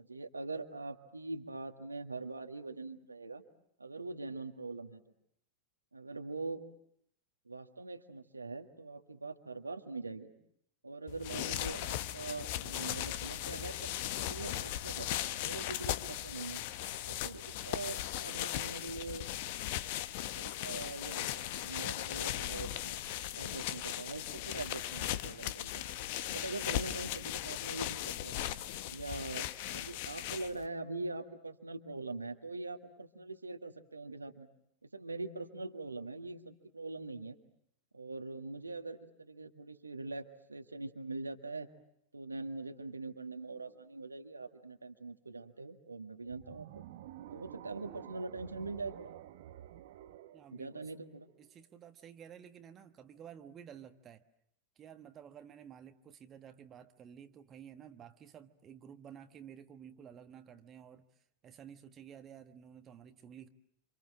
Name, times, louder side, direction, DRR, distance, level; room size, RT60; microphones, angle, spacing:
voice 1, 0.0-3.4 3.8-5.0 5.9-6.6 7.4-10.3 10.8-13.9 14.2-15.1 15.4-16.6 17.1-19.3 20.4-23.0 23.3-25.8 26.3-28.4 28.9-34.5 34.8-37.4 37.9-41.7 42.1-46.8 47.3-49.1 50.5-51.3, right 3 dB, 80° right, 6 dB, 1.7 m, -43 dB
sound 1, 11.1-30.7, left 13 dB, 50° left, 1.0 m, -38 dB
sound 2, 46.3-51.5, right 12 dB, 55° right, 1.1 m, -51 dB
voice 2, 50.3-50.9 51.4-54.2 54.8-61.1 61.4-63.5, right 8 dB, 25° right, 7 dB, 1.3 m, -52 dB
28.0 x 27.0 x 7.6 m, 0.74 s
figure-of-eight pair, 90°, 0 cm